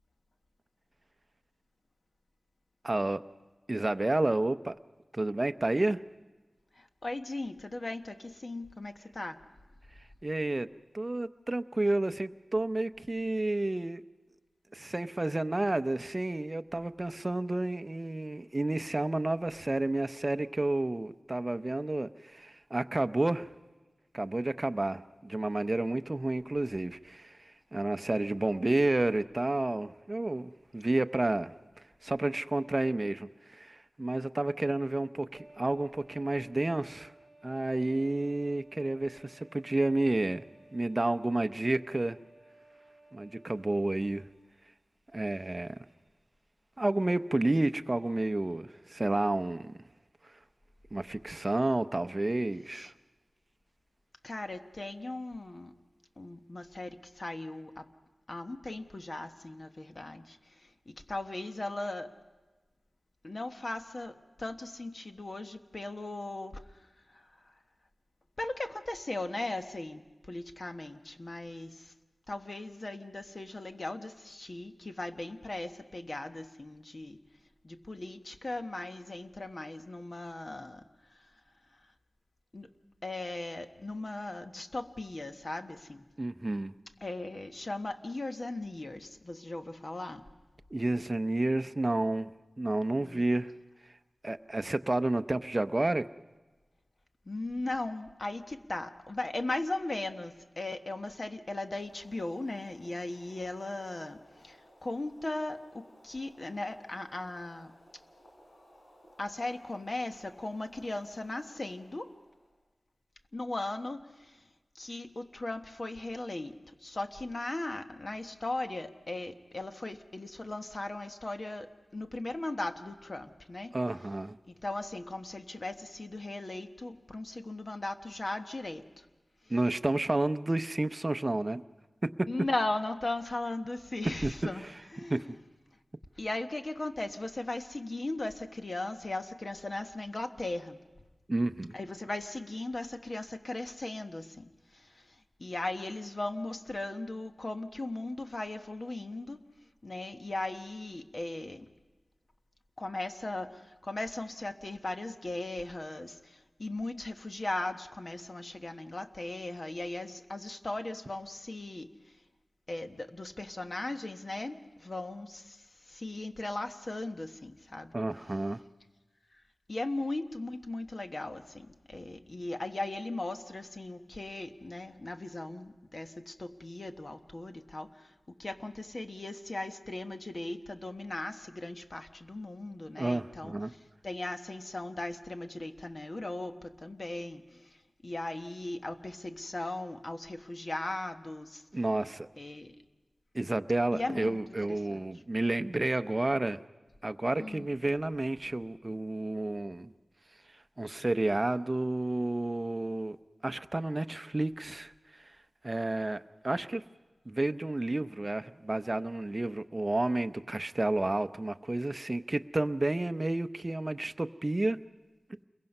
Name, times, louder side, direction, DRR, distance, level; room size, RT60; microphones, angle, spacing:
voice 1, 2.8-3.2 3.7-4.8 5.1-6.0 10.2-10.7 10.9-14.0 14.7-23.5 24.1-27.4 27.7-31.5 32.0-37.1 37.4-40.4 40.7-42.2 43.1-44.2 45.1-45.8 46.8-49.7 50.9-52.9 86.2-86.7 90.7-92.3 92.6-93.5 94.2-96.1 123.7-124.4 129.5-131.6 134.2-134.3 134.6-134.7 135.1-135.4 141.3-141.7 167.9-168.6 183.0-183.7 191.7-192.3 193.3-196.6 197.0-199.9 200.8-203.2 203.4-204.9 205.2-205.3 205.6-206.8 207.3-214.8, right 2 dB, 35° right, 10 dB, 0.6 m, -30 dB
voice 2, 6.7-9.4 52.7-52.9 54.2-55.7 56.2-57.9 58.3-62.1 63.2-66.7 67.1-67.5 68.4-71.9 72.3-77.2 77.6-80.8 81.1-81.3 82.5-82.7 83.0-86.0 87.0-90.3 92.9-93.2 97.2-107.7 109.2-112.2 113.3-114.5 114.7-123.8 124.5-129.0 129.4-129.5 132.3-134.6 134.9-135.4 136.2-140.8 141.7-149.4 149.8-151.7 152.8-161.9 162.7-167.9 168.2-168.4 169.7-183.8 184.0-191.6 192.4-192.7 193.9-194.4 194.7-195.0 197.4-197.7, left 2 dB, 45° left, 7 dB, 1.2 m, -38 dB
sound 1, 35.3-44.3, right 2 dB, 15° right, 1.3 m, -59 dB
Boiling, 101.6-112.6, equal, 90° left, 4.2 m, -60 dB
29.0 x 22.5 x 5.4 m, 1.2 s
wide cardioid pair, 80°, 0 cm